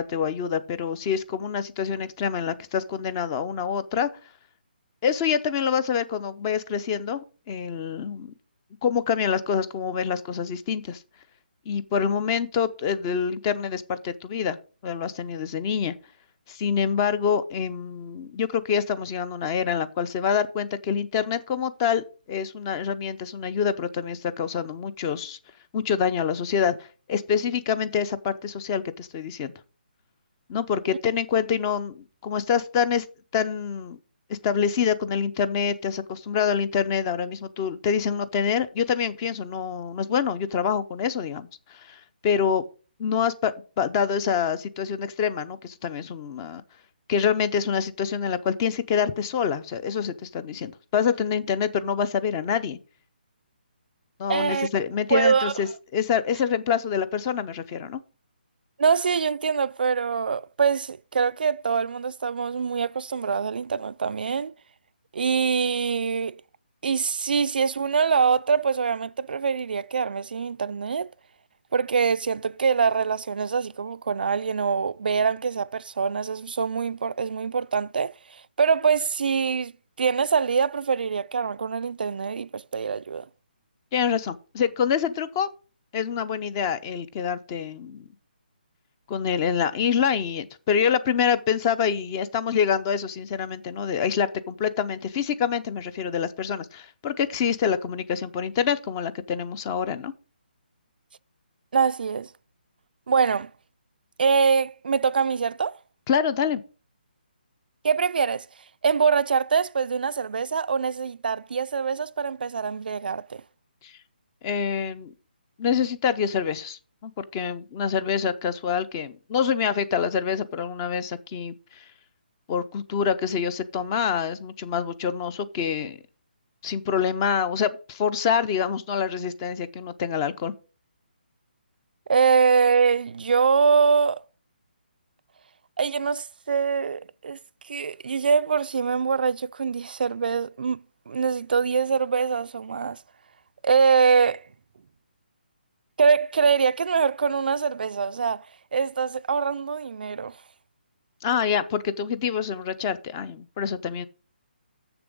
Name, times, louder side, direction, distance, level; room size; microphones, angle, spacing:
voice 1, 0.0-4.1 5.0-8.3 8.8-11.0 11.7-14.6 14.8-15.9 16.5-25.4 25.7-29.5 30.5-33.1 33.3-34.0 34.3-42.6 43.0-46.6 47.1-52.8 54.2-58.0 83.9-85.5 85.9-88.1 89.1-100.1 106.1-106.6 113.8-113.9 114.4-115.1 115.6-121.8 122.5-126.0 126.6-130.5 151.2-154.1, left 7 dB, 20° left, 0.5 m, -26 dB
voice 2, 54.3-54.7 55.1-55.5 58.8-64.5 65.1-66.4 66.8-71.1 71.7-79.7 80.0-83.2 101.7-102.3 103.1-103.5 104.2-105.8 107.8-108.5 108.8-113.4 132.1-134.2 135.8-137.4 137.7-143.0 143.6-144.4 146.0-148.4 148.7-150.3, right 5 dB, 65° right, 0.3 m, -24 dB
7.1 x 6.8 x 5.2 m
hypercardioid pair, 160°, 5 cm